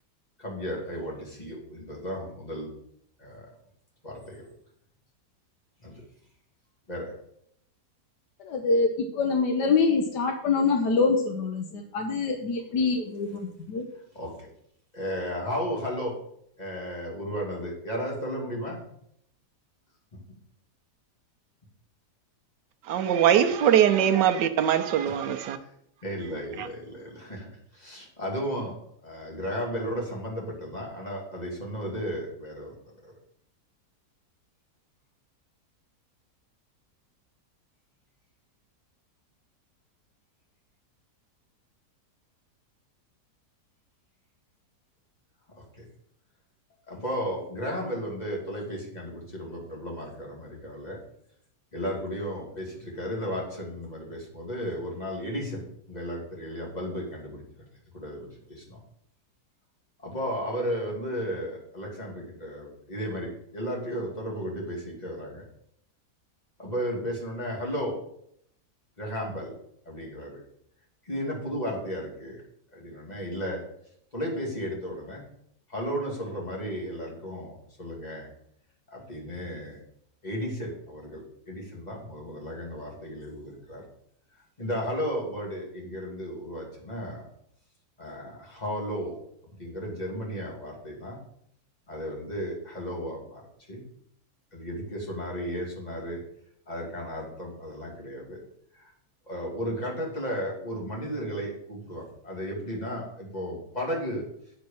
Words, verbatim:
Come here, I want to see you என்பதுதான் முதல் அஹ், வார்த்தைகள். அது வேற. அது இப்போ நம்ம எல்லாருமே ஸ்டார்ட் பண்ணோம்னா ஹலோன்னு சொல்றோம்ல சார், அது இது எப்படி ஓகே ஹவ் ஹலோ உருவானது யாராவது சொல்ல முடியுமா? அவங்க ஒய்ஃபுடைய நேம் அப்படின்ற மாதிரி சொல்லுவாங்க சார். இல்லை இல்லை இல்லை இல்லை அதுவும் கிரஹாம் பெல்லோட சம்பந்தப்பட்டது தான், ஆனால் அதை சொன்னது வேற ஒரு ஓகே. அப்போ கிரஹாம் பெல் வந்து தொலைபேசி கண்டுபிடிச்சி ரொம்ப பிரபலமாக இருக்கார் அமெரிக்காவில். எல்லாருக்கூடையும் பேசிட்டு இருக்காரு. இந்த வாட்ஸ்அப் இந்த மாதிரி பேசும்போது ஒரு நாள் எடிசன், உங்கள் எல்லாருக்கும் தெரியும் இல்லையா, பல்பை கண்டுபிடிக்கிறார். இது கூட அதை பற்றி பேசினோம். அப்போ அவர் வந்து அலெக்சாண்டர் கிட்ட இதே மாதிரி எல்லார்ட்டையும் தொடர்பு கொண்டு பேசிக்கிட்டே வராங்க. அப்போ இவர் பேசணுன்னே ஹலோ கிரஹாம் பெல் அப்படிங்கிறாரு. இது என்ன புது வார்த்தையாக இருக்குது அப்படின்னோடனே, இல்லை தொலைபேசி எடுத்த உடனே ஹலோன்னு சொல்கிற மாதிரி எல்லாருக்கும் சொல்லுங்கள் அப்படின்னு எடிசன் அவர்கள், எடிசன் தான் முத முதலாக இந்த வார்த்தைகளை எழுதியிருக்கிறார். இந்த ஹலோ வேர்டு எங்கேருந்து உருவாச்சுன்னா, ஹாலோ அப்படிங்கிற ஜெர்மனியா வார்த்தை தான் அதை வந்து ஹலோவாக மாறிச்சு. அது எதுக்கு சொன்னார், ஏன் சொன்னார், அதற்கான அர்த்தம் அதெல்லாம் கிடையாது. ஒரு கட்டத்தில் ஒரு மனிதர்களை கூப்பிடுவாங்க. அது எப்படின்னா, இப்போது படகு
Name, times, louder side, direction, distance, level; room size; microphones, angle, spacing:
voice 1, 0.4-2.7 3.2-3.5 4.0-4.5 5.8-6.0 6.9-7.1 14.1-14.5 14.9-16.1 16.6-18.9 25.6-25.7 26.0-28.8 29.0-32.7 45.6-45.8 46.9-51.0 51.7-55.6 55.9-57.7 57.9-58.8 60.0-65.4 66.6-68.0 69.0-69.5 69.8-70.4 71.0-72.4 72.7-73.6 74.1-75.2 75.7-78.3 78.9-79.8 80.2-83.8 84.6-87.3 88.0-89.2 89.6-91.2 91.9-93.4 93.7-93.8 94.5-96.2 96.7-98.4 98.8-98.9 99.3-104.2, equal, 25° left, 2.6 m, -34 dB
voice 2, 8.4-13.9, left 4 dB, 80° left, 1.5 m, -25 dB
voice 3, 22.8-25.6 26.6-26.7, right 9 dB, 85° right, 1.4 m, -22 dB
7.9 x 5.2 x 7.0 m
omnidirectional pair, 1.8 m